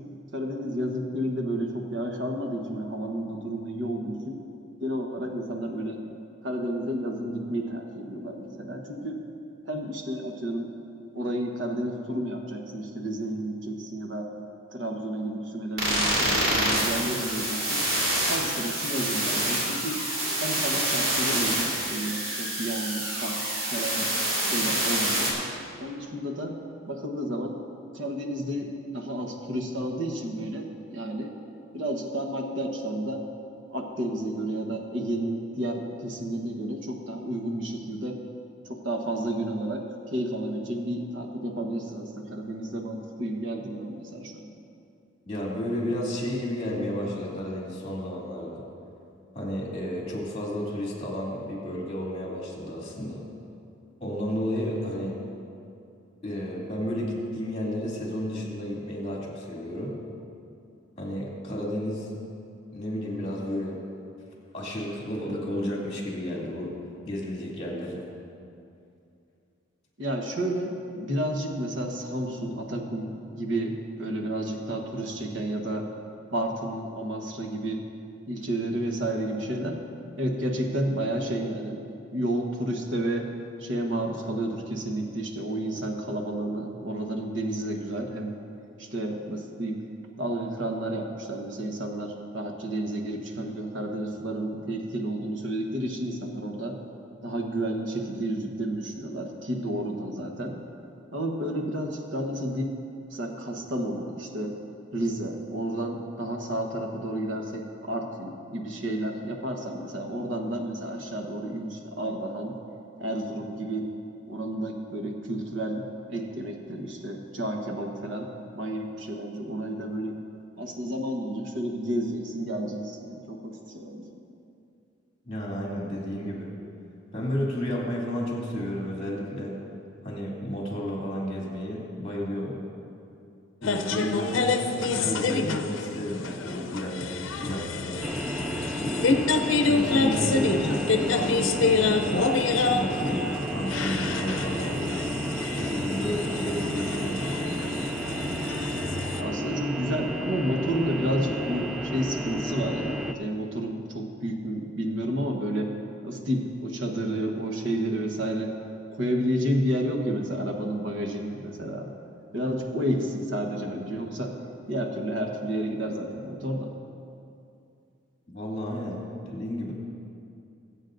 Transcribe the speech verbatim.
Karadeniz yazlık değil de böyle çok yağış almadığı için ve havanın da durumu iyi olduğu için genel olarak insanlar böyle Karadeniz'e yazın gitmeyi tercih ediyorlar mesela. Çünkü hem işte atıyorum orayı Karadeniz turu mu yapacaksın, işte Rize'ye gideceksin ya da Trabzon'a gidip Sümele'ye gideceksin. Yerleri göreceksin. Hem sırası yazın yani. Çünkü hem hava şartları öyle e, işte yağmur, kar, sağanak şeyler olmuyor. Onun dışında da bakıldığı zaman Karadeniz'de daha az turist aldığı için böyle yani birazcık daha maddi açıdan da Akdeniz'e göre ya da Ege'nin diğer kesimlerine göre çok daha uygun bir şekilde çok daha fazla gün olarak keyif alabileceğin bir tatil yapabilirsin aslında. Karadeniz'de mantıklı gibi geldi mi bana mesela şu an? Ya böyle biraz şey gibi gelmeye başladı Karadeniz son zamanlarda. Hani e, çok fazla turist alan bir bölge olmaya başladı aslında. Ondan dolayı hani e, ben böyle gittiğim yerlere sezon dışında gitmeyi daha çok seviyorum. Hani Karadeniz ne bileyim biraz böyle aşırı kalabalık olacakmış gibi geldi bu gezilecek yerler. Ya şöyle birazcık mesela Samsun, Atakum gibi böyle birazcık daha turist çeken ya da Bartın, Amasra gibi ilçeleri vesaire gibi şeyler. Evet gerçekten bayağı şey yani yoğun turiste ve şeye maruz kalıyordur kesinlikle işte o insan kalabalığına. Oraların denizi de güzel. Hem işte nasıl diyeyim dalga kıranlar yapmışlar. Mesela insanlar rahatça denize girip çıkabiliyor. Karadeniz sularının tehlikeli olduğunu söyledikleri için insanlar orada daha güvenli şekilde yüzdüklerini düşünüyorlar ki doğru da zaten. Ama böyle birazcık daha nasıl diyeyim mesela Kastamonu, işte Rize, oradan daha sağ tarafa doğru gidersek Artvin gibi şeyler yaparsam mesela oradan da mesela aşağı doğru in işte Ardahan, Erzurum gibi oranın da böyle kültürel et yemekleri işte cağ kebabı falan manyak bir şey bence. Orayı da böyle aslında zaman olacak şöyle bir gezeceksin geleceksin. Yani çok hoş bir şey bence. Yani aynen dediğin gibi. Ben böyle tur yapmayı falan çok seviyorum. Özellikle hani motorla falan gezmeyi bayılıyorum. Böyle Bahçemin gezmek elef isterim. gezmek çok isterim yani bir yerlere gittiğim zaman. Innan vid platsen i trappen att vi spelar klavera. Aslında çok güzel ama motorun da birazcık bu şey sıkıntısı var ya. Senin motorun çok büyük mü bilmiyorum ama böyle nasıl diyeyim o çadırı, o şeyleri vesaire koyabileceğim bir yer yok ya mesela arabanın bagajının mesela. Birazcık o eksik sadece bence. Yoksa diğer türlü her türlü yere gider zaten motor da. Vallahi aynen dediğin gibi.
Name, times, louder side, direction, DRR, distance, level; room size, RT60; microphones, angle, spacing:
voice 1, 0.3-4.4 4.8-6.0 6.4-9.2 9.7-10.7 11.1-14.3 14.7-17.8 18.2-20.0 20.4-23.4 23.7-25.3 25.8-26.5 26.9-27.6 27.9-31.3 31.7-33.2 33.7-38.2 38.6-39.8 40.1-44.5 70.0-75.9 76.3-77.8 78.3-79.8 80.2-81.8 82.1-83.3 83.6-88.3 88.8-89.8 90.2-96.8 97.2-100.6 101.1-102.7 103.1-104.5 104.9-112.5 113.0-113.9 114.3-120.1 120.6-124.1 149.1-155.7 156.0-158.5 158.9-161.9 162.3-164.4 164.7-166.7, right 1 dB, 65° right, 2 dB, 1.1 m, -31 dB
sound 1, 15.8-25.3, right 1 dB, 50° right, 2.8 m, -27 dB
voice 2, 45.3-48.6 49.3-53.2 54.0-55.2 56.2-60.0 61.0-62.1 62.7-63.8 64.5-66.7 67.0-68.0 125.3-126.5 127.1-129.6 130.0-132.6 133.6-137.1 137.3-138.1 138.7-139.2 139.6-142.2 142.7-144.9 145.5-147.3 168.3-169.0 169.3-169.7, equal, 30° left, -4 dB, 2.5 m, -32 dB
sound 2, 133.6-149.2, left 4 dB, 80° left, 0.6 m, -27 dB
sound 3, 138.0-153.1, equal, 5° right, 0.3 m, -32 dB
22.0 x 8.3 x 2.6 m, 2.5 s
head